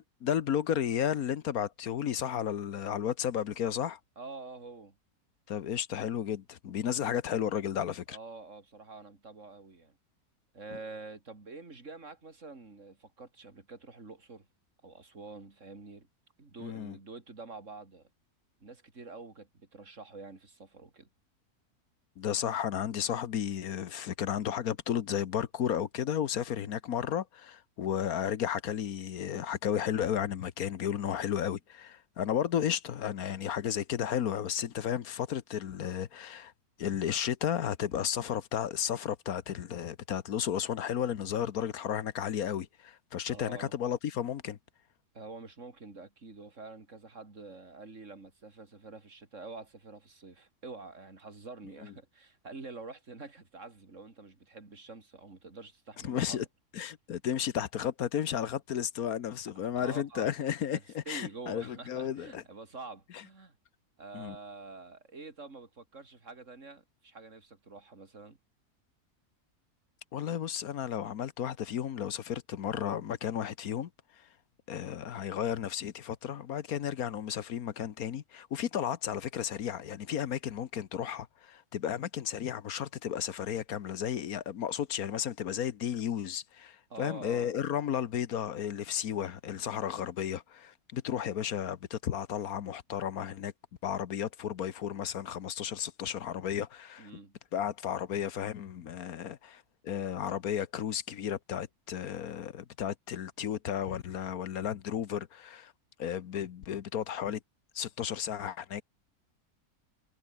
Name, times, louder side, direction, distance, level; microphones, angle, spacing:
voice 1, 0.0-4.0 5.5-8.2 16.6-17.0 22.2-36.5 36.8-44.6 51.8-51.9 56.0-56.4 56.7-62.4 63.1-63.2 64.1-64.4 70.1-73.9 74.2-74.3 74.7-93.5 93.8-97.1 97.5-105.7 106.0-107.4 107.7-108.8, left 9 dB, 70° left, 1.5 m, -33 dB
voice 2, 4.2-5.0 8.1-10.0 10.5-14.5 14.8-16.1 16.4-18.1 18.6-21.1 26.6-26.7 43.3-43.7 45.1-56.5 59.8-60.3 60.7-63.6 64.0-68.4 86.9-87.8 97.0-97.3, right 3 dB, 50° right, 3.7 m, -47 dB
omnidirectional pair, 1.6 m